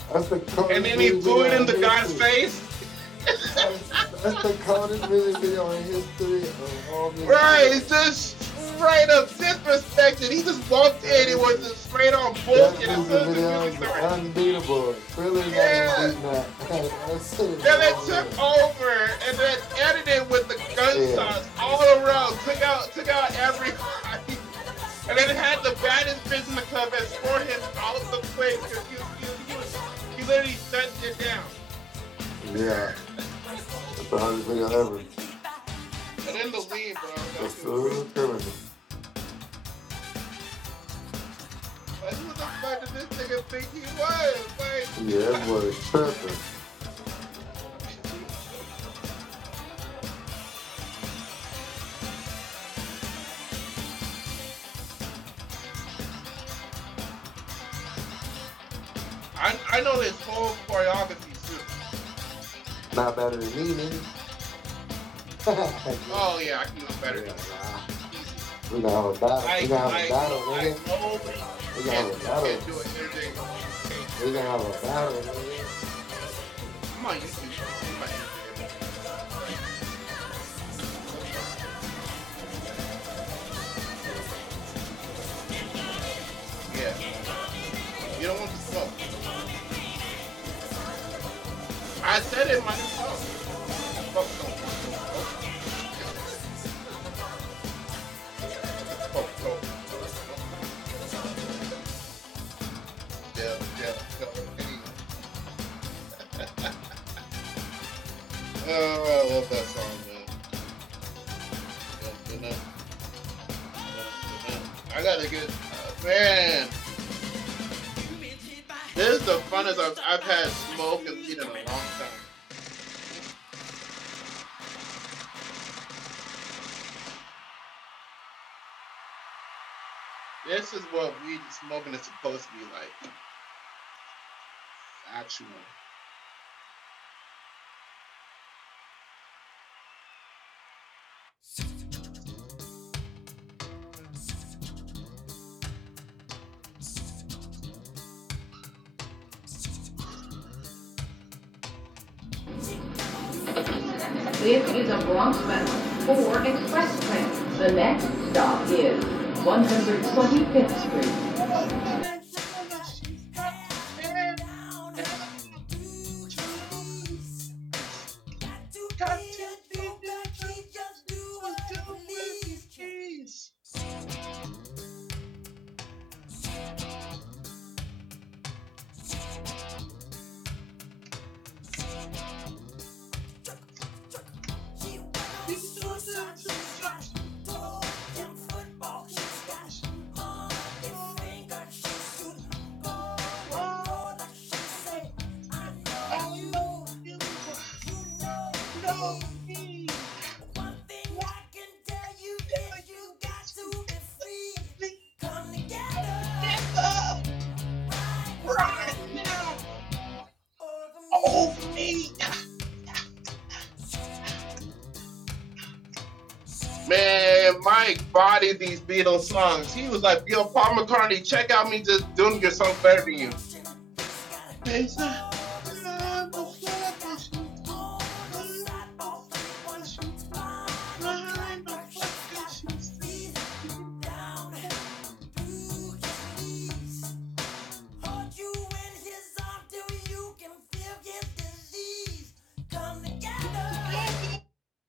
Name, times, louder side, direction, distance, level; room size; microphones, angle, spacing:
voice 1, 0.1-2.2 3.6-3.8 4.1-7.3 7.6-7.8 11.0-11.4 12.5-18.3 20.9-21.3 32.4-32.9 34.1-35.1 37.4-38.5 45.0-46.4 62.9-64.0 65.5-66.2 67.1-67.8 68.7-70.8 71.7-72.6 72.9-73.3 74.2-75.7, left 3 dB, 45° left, 0.7 m, -27 dB
voice 2, 0.7-2.6 3.0-3.6 3.9-4.4 7.2-14.0 15.5-16.1 17.6-24.4 25.1-28.0 28.4-29.6 30.2-31.5 32.5-33.0 33.5-33.9 36.3-38.0 42.0-44.9 45.3-45.5 47.8-48.2 48.5-48.9 59.4-61.1 61.5-61.6 66.1-67.2 68.1-68.2 69.4-71.4 71.9-72.1 72.4-73.3 73.9-74.0 74.3-74.5 76.9-77.6 77.9-78.1 78.4-78.5 79.4-79.5 81.3-81.4 86.7-87.0 88.2-88.9 92.0-93.2 94.1-95.2 96.3-96.4 99.1-99.6 103.4-104.8 108.6-110.3 112.0-112.6 113.9-114.1 114.4-114.6 114.9-116.7 119.0-122.2 123.1-123.2 130.5-133.1 135.1-135.6 150.0-150.1 153.3-153.5 153.7-154.3 155.0-155.5 156.2-157.7 158.7-160.9 161.4-162.2 162.5-163.5 164.0-164.4 165.0-165.2 166.4-166.6 169.0-170.6 171.1-173.5 185.5-186.3 186.8-186.9 187.6-187.7 188.2-188.3 189.7-189.8 190.9-191.2 193.5-194.0 194.9-195.0 195.6-195.7 196.1-197.2 197.6-197.7 198.8-199.2 199.5-199.9 200.2-200.3 201.1-201.3 202.5-203.3 204.8-204.9 205.9-206.0 206.4-207.2 208.4-209.6 211.1-212.4 212.9-213.0 213.5-213.7 214.2-214.4 215.6-215.7 216.9-223.3 224.6-225.2 225.7-227.8 228.3-228.8 229.8-230.1 231.0-232.8 233.0-233.1 243.9-244.4, right 5 dB, 65° right, 0.6 m, -26 dB
voice 3, 14.4-14.8 15.3-16.0 16.6-17.0 17.9-18.0 19.3-19.6 19.8-19.9 20.6-20.7 22.1-22.7 23.3-24.0 24.8-24.9 25.5-26.0 26.5-26.6 27.1-27.4 27.8-27.9 29.7-29.9 34.2-34.3 37.0-37.2 42.4-42.8 46.1-46.2 52.0-52.1 54.0-54.1 70.3-70.7 71.7-71.9 72.2-72.3 73.5-74.0 74.9-75.0 75.7-76.3 77.5-78.2 79.5-80.3 81.3-81.5 83.5-84.1 85.5-86.2 86.7-88.2 89.0-90.2 90.7-90.9 92.7-93.0 93.7-94.1 94.7-94.8 95.4-95.9 97.2-97.3 98.6-98.8 101.1-101.5 109.5-109.6 114.3-114.4 117.2-117.6 118.0-118.1 119.0-119.4 120.2-120.8 121.7-122.0 153.0-153.1 154.3-154.4 155.7-155.8 157.0-157.1 158.3-158.5 159.7-159.8 160.9-161.3 161.8-161.9 162.4-162.5 163.7-163.8 165.0-165.2 166.4-166.5 167.7-167.8 185.1-185.3 186.5-186.6 187.8-187.9 189.2-189.3 190.5-190.6 191.8-192.0 192.8-193.4 193.9-194.0 194.5-194.6 195.9-196.1 197.2-197.3 198.2-198.6 199.9-200.0 205.9-206.8 207.9-208.2 209.2-209.3 222.6-222.8 224.0-224.1 225.0-225.6 226.7-226.8 228.0-228.1 229.0-229.4 230.4-230.8 232.0-232.1 233.4-233.5 234.7-234.8 235.4-235.5 235.8-236.1 236.4-236.6 237.4-237.5 243.2-244.2, left 5 dB, 85° left, 0.4 m, -34 dB
sound 1, 79.3-96.1, right 3 dB, 85° right, 1.0 m, -42 dB
Subway metro underground, 152.5-162.0, equal, ahead, 0.5 m, -24 dB
sound 2, 197.4-198.9, right 1 dB, 30° right, 0.8 m, -47 dB
2.8 x 2.4 x 2.4 m
wide cardioid pair, 155°, 0 cm